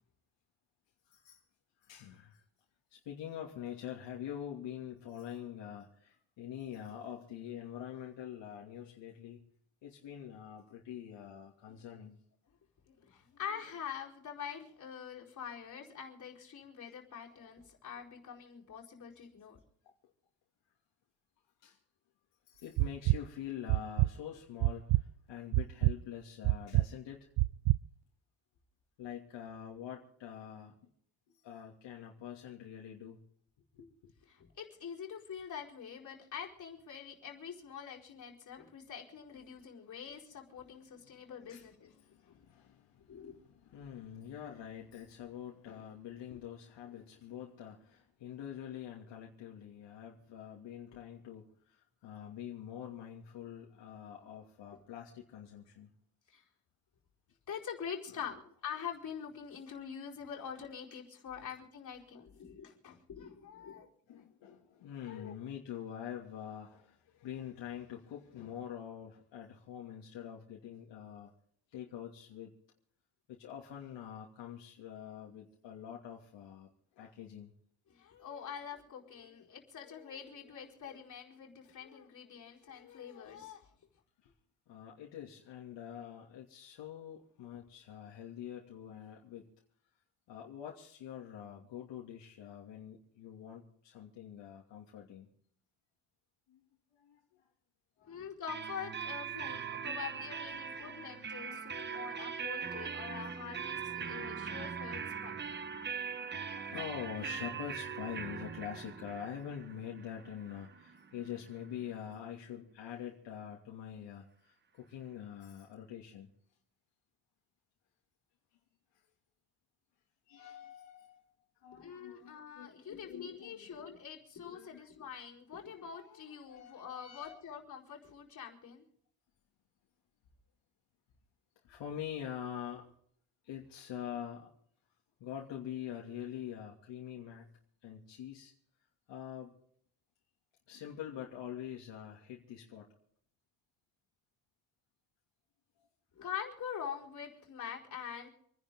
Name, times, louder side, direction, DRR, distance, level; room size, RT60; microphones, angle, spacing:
voice 1, 1.1-1.4 1.8-2.4 2.9-9.5 9.8-12.2 13.1-13.2 21.6-21.8 22.5-27.3 29.0-30.8 31.4-33.2 33.7-34.1 41.1-41.7 42.0-55.9 58.1-58.2 61.4-61.5 62.9-63.0 64.1-71.3 71.7-72.6 73.3-77.5 84.2-84.3 84.7-89.5 90.3-95.3 96.5-96.6 96.9-97.2 98.0-98.2 100.1-101.1 101.4-101.6 103.1-103.2 104.3-104.5 106.1-116.3 120.3-121.2 121.6-123.7 124.5-124.8 126.5-127.4 131.6-132.9 133.4-134.5 135.2-137.5 137.8-138.5 139.1-139.6 140.7-142.9, left 9 dB, 70° left, -2 dB, 2.7 m, -45 dB
voice 2, 12.9-19.6 34.3-41.9 43.1-43.4 56.3-56.4 57.5-64.2 65.1-65.4 77.9-83.7 98.1-105.3 121.7-128.8 146.1-148.3, left 8 dB, 40° left, -3 dB, 4.6 m, -45 dB
sound 1, 22.8-23.2 23.7-24.1 24.6-25.0 25.5-25.9 26.4-26.9 27.4-27.8, right 20 dB, 70° right, 0.5 m, -26 dB
sound 2, 98.5-112.0, right 6 dB, 25° right, 0.9 m, -41 dB
28.0 x 10.5 x 3.8 m, 0.64 s
cardioid pair, 140°, 45 cm